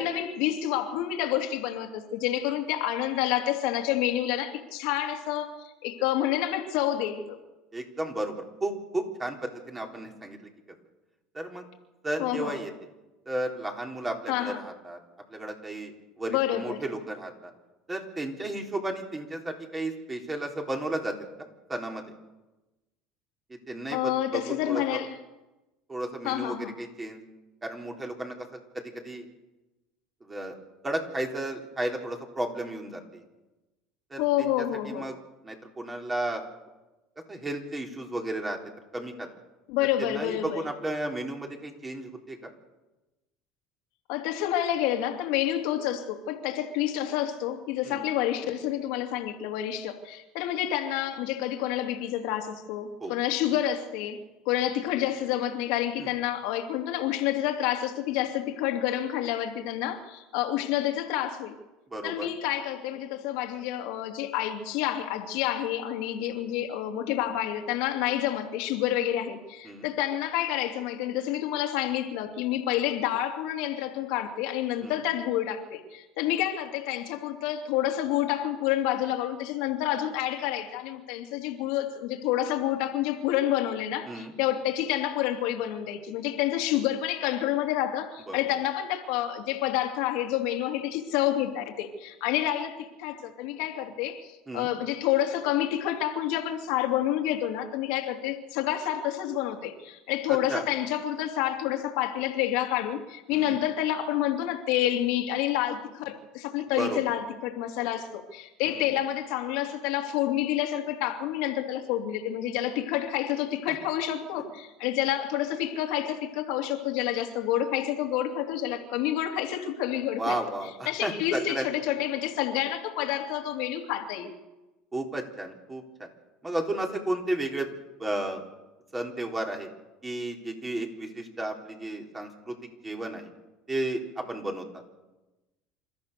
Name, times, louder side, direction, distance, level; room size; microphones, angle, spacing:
voice 1, 0.0-5.5 5.8-7.4 12.2-12.6 14.3-14.6 16.3-16.8 23.9-25.1 26.2-26.7 34.2-35.1 39.7-40.6 44.1-54.2 54.4-61.6 62.0-120.4 120.9-124.3, left 12 dB, 75° left, 2.8 m, -29 dB
voice 2, 7.7-10.5 11.3-11.6 12.0-12.7 13.3-15.0 15.3-17.5 17.9-22.1 23.5-25.0 25.9-27.2 27.6-29.3 30.2-30.6 30.8-33.2 34.1-34.5 34.8-35.2 35.4-36.4 37.3-38.6 38.9-39.3 40.0-42.5 47.8-48.0 53.0-53.2 56.0-56.1 61.9-62.3 69.6-69.9 74.8-75.0 84.1-84.3 88.3-88.4 94.5-94.7 100.3-100.6 103.3-103.6 106.8-107.0 108.6-108.9 113.7-113.8 120.2-121.7 124.9-126.1 126.4-127.7 128.0-128.5 128.9-129.7 130.0-133.3 133.7-134.8, right 1 dB, 15° right, 3.8 m, -33 dB
27.5 x 14.0 x 6.8 m
supercardioid pair, 110°, 0 cm